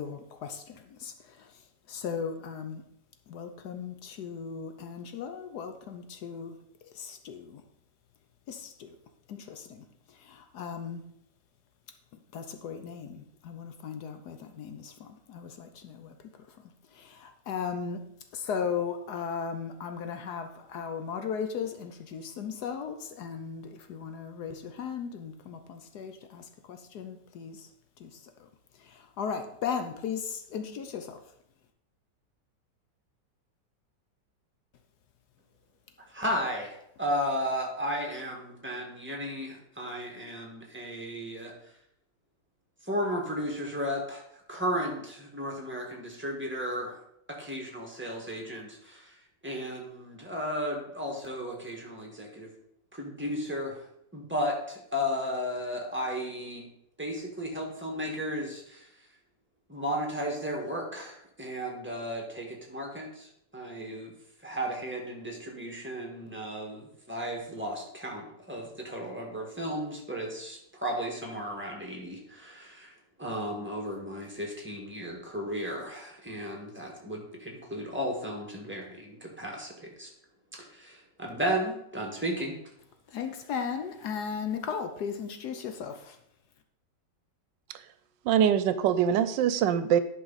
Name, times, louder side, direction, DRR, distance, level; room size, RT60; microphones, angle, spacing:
voice 1, 0.0-1.5 1.9-2.8 3.3-6.6 6.9-7.6 8.5-9.0 9.3-9.8 10.2-11.0 12.3-16.1 16.9-18.0 18.3-27.7 28.0-28.2 28.8-31.2 83.1-86.2, left 6 dB, 70° left, 7 dB, 1.2 m, -37 dB
voice 2, 36.1-41.5 42.9-44.2 44.5-47.0 47.4-49.0 49.4-52.5 52.9-53.8 54.1-56.6 57.0-58.8 59.7-63.3 63.5-64.1 64.4-72.9 73.2-80.1 80.7-82.5, equal, 5° right, 0 dB, 1.5 m, -34 dB
voice 3, 88.2-90.0, right 9 dB, 85° right, 13 dB, 1.2 m, -23 dB
11.0 x 5.2 x 4.1 m, 0.74 s
omnidirectional pair, 1.9 m